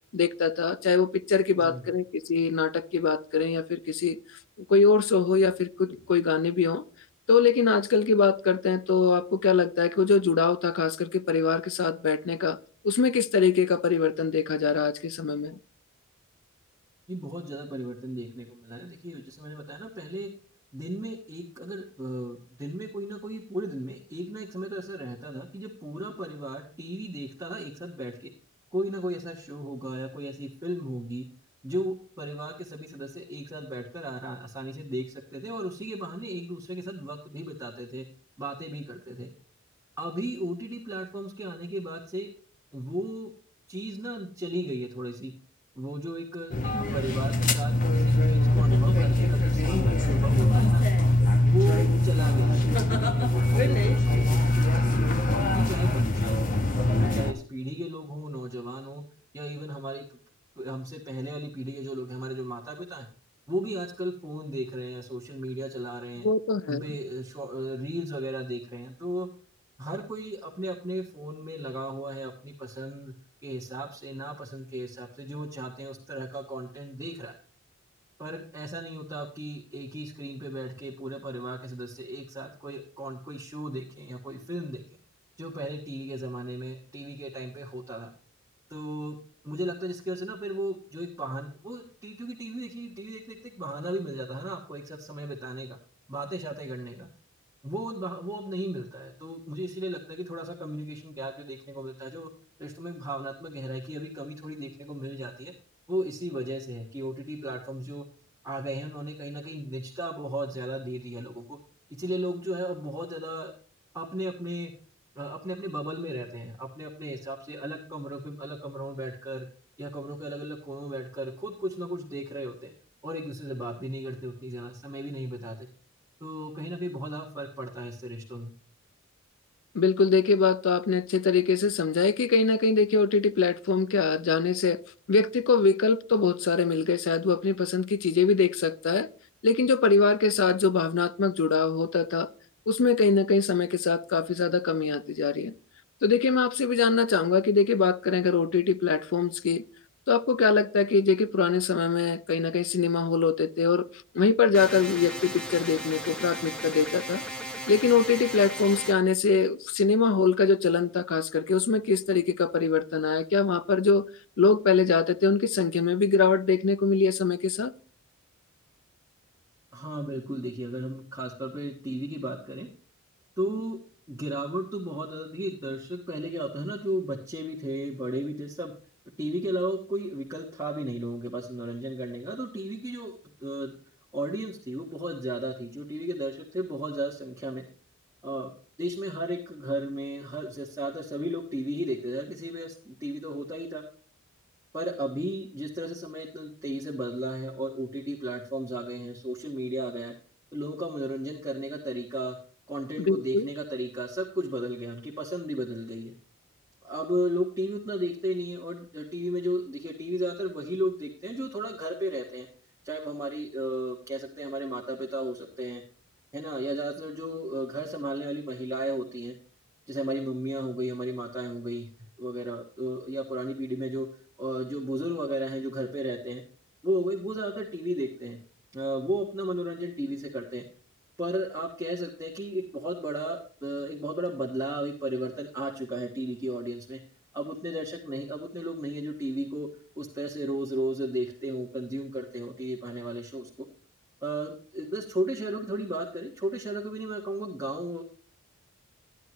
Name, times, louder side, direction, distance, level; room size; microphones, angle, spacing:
voice 1, 0.1-4.2 4.7-6.8 7.3-12.6 12.8-15.6 66.2-66.9 129.7-134.8 135.1-139.1 139.4-142.3 142.7-145.5 146.0-149.6 150.1-153.9 154.1-157.2 157.7-164.0 164.4-167.7 203.1-203.5, left 5 dB, 75° left, 0.5 m, -23 dB
voice 2, 17.1-20.3 20.7-28.3 28.7-31.2 31.6-38.0 38.4-39.3 40.0-42.3 42.7-43.3 43.7-45.3 45.7-50.8 51.4-55.1 55.5-56.6 57.0-59.0 59.3-60.2 60.6-63.1 63.5-66.3 66.7-69.3 69.8-73.1 73.4-77.3 78.2-84.8 85.4-88.1 88.7-89.2 89.4-95.8 96.1-97.1 97.6-102.3 102.6-105.5 105.9-108.0 108.4-111.6 112.0-113.5 113.9-114.7 115.1-119.5 119.8-122.7 123.0-125.7 126.2-128.5 169.7-172.7 173.4-173.8 174.1-178.7 179.2-183.8 184.1-187.6 188.2-188.5 188.8-193.8 194.7-200.1 200.5-202.4 202.7-206.1 206.8-212.5 212.8-215.8 216.3-219.3 219.9-221.9 222.2-224.1 224.4-226.4 226.8-228.4 228.7-230.7 231.2-237.0 237.3-239.7 239.9-243.7 244.2-248.0, right 1 dB, 15° right, 1.4 m, -34 dB
sound 1, 46.5-57.3, left 1 dB, 40° left, 0.9 m, -23 dB
sound 2, 154.5-158.9, right 1 dB, 5° left, 0.9 m, -36 dB
11.5 x 11.0 x 3.0 m
head